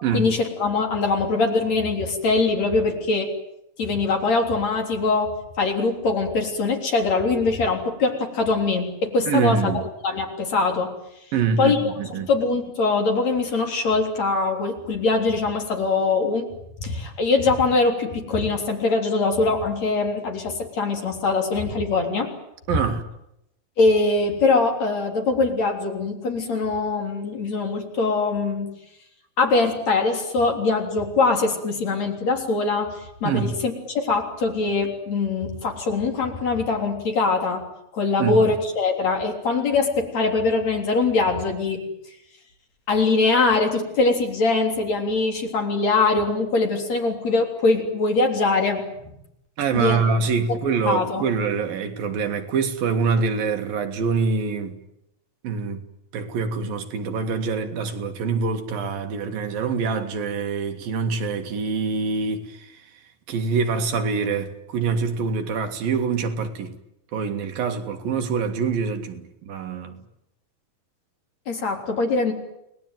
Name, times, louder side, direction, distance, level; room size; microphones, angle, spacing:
voice 1, 0.1-3.3 3.8-10.9 11.6-11.9 12.3-16.5 16.8-22.3 22.7-22.8 23.8-28.7 29.4-32.9 33.2-37.6 37.9-41.9 42.9-48.8 49.7-50.0 50.5-50.6 50.8-51.2 71.5-72.3, left 3 dB, 50° left, 4.6 m, -22 dB
voice 2, 9.3-9.8 11.3-12.3 22.7-23.0 33.2-33.6 38.2-38.5 49.6-54.8 55.4-55.8 56.1-66.8 67.1-70.0, right 5 dB, 70° right, 3.7 m, -25 dB
29.5 x 20.0 x 9.3 m
omnidirectional pair, 4.2 m